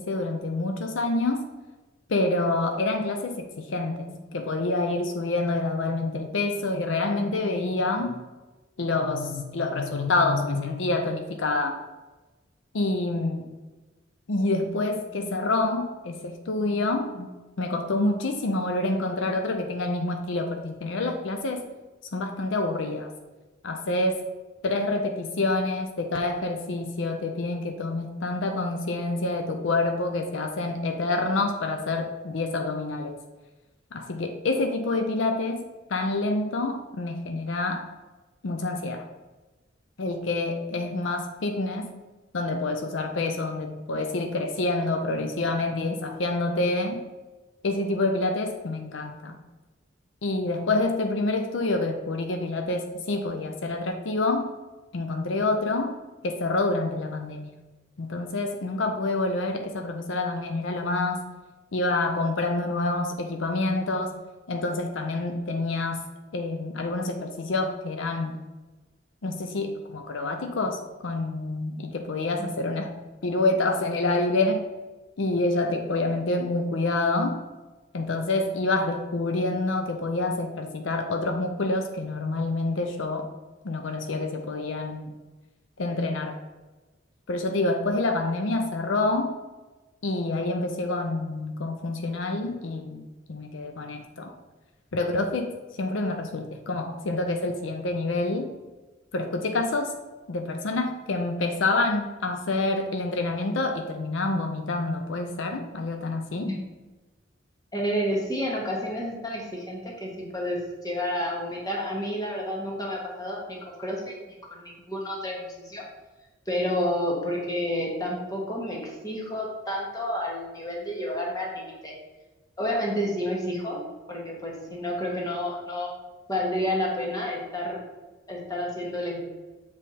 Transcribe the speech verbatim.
durante muchos años, pero eran clases exigentes, que podía ir subiendo gradualmente el peso y realmente veía los, los resultados, me sentía tonificada. Y, y después que cerró ese estudio, me costó muchísimo volver a encontrar otro que tenga el mismo estilo, porque en general las clases son bastante aburridas. Haces tres repeticiones de cada ejercicio, te piden que tomes tanta conciencia de tu cuerpo que se hacen eternos para hacer diez abdominales. Así que ese tipo de pilates tan lento me genera mucha ansiedad. El que es más fitness, donde puedes usar peso, donde puedes ir creciendo progresivamente y desafiándote, ese tipo de pilates me encanta. Y después de este primer estudio que descubrí que pilates sí podía ser atractivo, encontré otro que cerró durante la pandemia. Entonces nunca pude volver, esa profesora también era lo más, iba comprando nuevos equipamientos, entonces también tenías eh, algunos ejercicios que eran, no sé si como acrobáticos, con, y que podías hacer unas piruetas en el aire y ella te, obviamente muy cuidado. Entonces ibas descubriendo que podías ejercitar otros músculos que normalmente yo no conocía que se podían entrenar. Pero yo te digo, después de la pandemia cerró y ahí empecé con, con funcional y, y me quedé con esto. Pero CrossFit siempre me resulta, es como, siento que es el siguiente nivel, pero escuché casos de personas que empezaban a hacer el entrenamiento y terminaban vomitando. ¿Puede ser algo tan así? Eh, sí, en ocasiones es tan exigente que sí puedes llegar a vomitar. A mí, la verdad, nunca me ha pasado ni con CrossFit ni con ningún otro ejercicio, pero porque tampoco me exijo tanto al nivel de llevarme al límite. Obviamente sí me exijo, porque pues si no, creo que no, no valdría la pena estar, estar haciéndole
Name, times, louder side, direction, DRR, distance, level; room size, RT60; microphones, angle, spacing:
voice 1, 0.0-1.5 2.1-8.2 8.8-11.8 12.7-13.5 14.3-17.3 17.6-21.6 22.1-23.1 23.6-24.2 24.6-33.2 33.9-37.9 38.4-39.0 40.0-41.9 42.3-47.0 47.6-49.4 50.2-54.5 54.9-55.9 56.2-57.5 58.0-61.2 61.7-64.2 64.5-66.0 66.3-68.4 69.2-72.9 73.2-74.7 75.2-77.4 77.9-83.3 83.6-85.1 85.8-86.4 87.3-89.3 90.0-94.3 94.9-95.5 95.8-98.5 99.1-99.9 100.3-106.5, left 2 dB, 80° left, 5 dB, 0.6 m, -27 dB
voice 2, 107.7-115.8 116.5-121.9 122.6-123.8 124.1-126.0 126.3-127.8 128.3-129.2, left 1 dB, 20° left, -2 dB, 1.4 m, -30 dB
7.3 x 3.4 x 4.2 m, 1.2 s
head